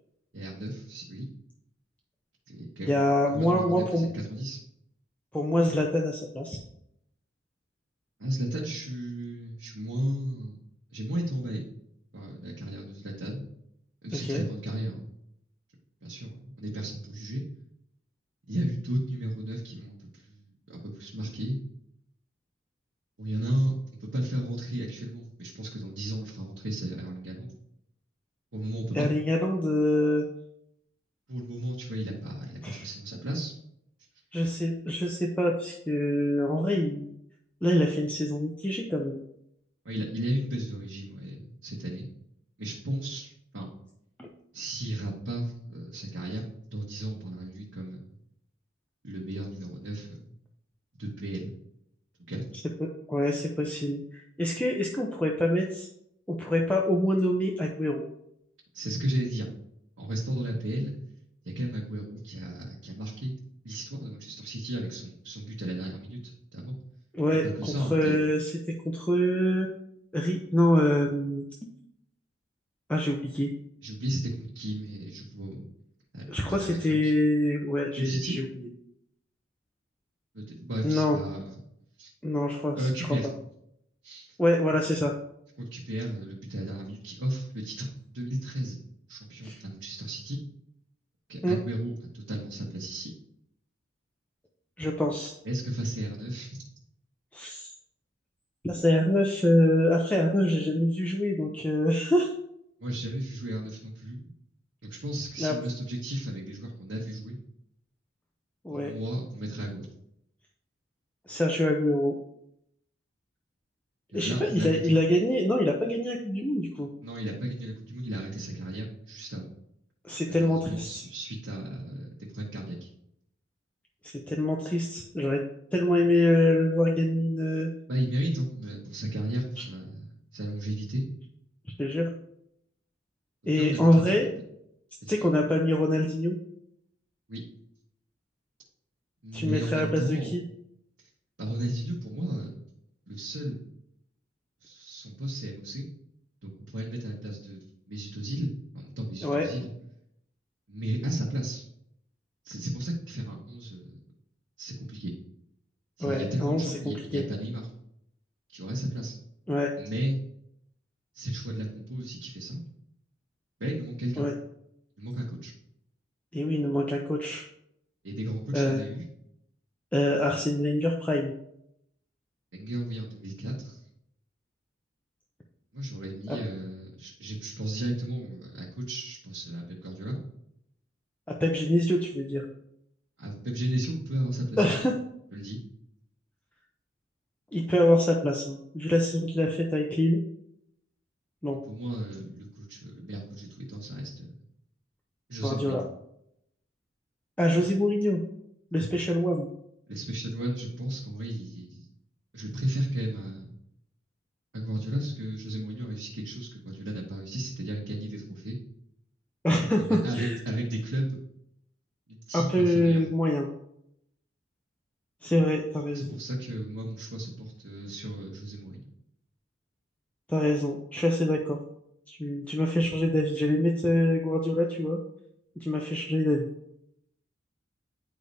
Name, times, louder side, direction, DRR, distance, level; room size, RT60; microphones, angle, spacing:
voice 1, 0.3-1.2 2.5-4.6 8.2-10.6 10.9-11.6 12.1-13.5 14.0-15.1 16.0-17.4 18.5-21.6 23.2-23.7 24.0-27.5 28.5-29.1 31.3-33.5 39.8-42.1 42.6-43.7 44.5-48.2 49.0-50.3 51.0-51.5 52.3-52.4 58.7-59.5 60.0-60.9 61.4-63.3 63.6-66.7 67.4-68.2 73.8-75.6 76.1-77.1 78.0-78.4 80.3-81.6 82.0-82.1 82.8-83.3 84.0-84.4 85.6-87.9 88.1-88.8 89.1-90.4 91.3-93.1 95.4-96.6 102.8-104.3 104.8-107.4 108.7-109.9 114.1-114.9 117.0-119.5 120.3-122.9 127.9-131.1 133.5-134.1 135.0-135.3 137.3-137.4 139.2-140.3 141.4-142.5 143.1-143.6 144.6-145.9 146.4-148.5 148.7-149.7 150.7-151.6 152.4-154.0 154.6-155.1 156.0-157.7 158.5-159.2 159.8-160.2 161.1-162.6 163.6-164.2 165.0-165.5 168.0-169.0 172.5-173.8 175.7-180.2 183.2-184.9 185.3-185.6 191.7-194.3 195.3-195.9 199.9-201.9 202.3-203.5 204.5-208.6 209.8-211.2 212.1-213.0 215.9-218.9, right 1 dB, 85° right, -3 dB, 1.2 m, -34 dB
voice 2, 2.9-4.1 5.3-6.6 14.1-14.4 28.9-30.3 32.6-32.8 34.3-37.2 37.6-39.2 44.2-44.3 52.8-55.9 56.3-58.0 67.1-67.4 67.9-68.5 68.8-69.7 70.1-71.4 72.9-73.5 76.3-78.5 80.8-81.2 82.2-83.1 84.4-85.1 89.4-89.6 91.4-91.6 94.8-95.3 97.3-97.7 98.6-102.3 105.4-105.5 108.6-108.9 111.3-112.2 114.1-116.9 120.0-121.0 124.0-125.4 125.7-127.7 129.6-129.7 131.8-132.1 133.5-134.3 135.1-136.4 139.3-140.4 149.2-149.4 156.0-156.6 157.1-157.2 159.5-159.7 164.2-164.3 166.3-167.5 168.5-168.8 169.9-171.3 176.3-176.4 181.3-182.5 184.6-185.0 187.5-190.2 191.4-191.6 195.4-195.8 197.4-198.2 198.7-199.5 209.4-210.4 212.3-213.5 215.2-216.0 220.3-221.6 222.1-225.0 225.6-226.5, left 1 dB, 10° left, -1 dB, 0.6 m, -25 dB
10.0 x 5.0 x 2.7 m, 0.74 s
head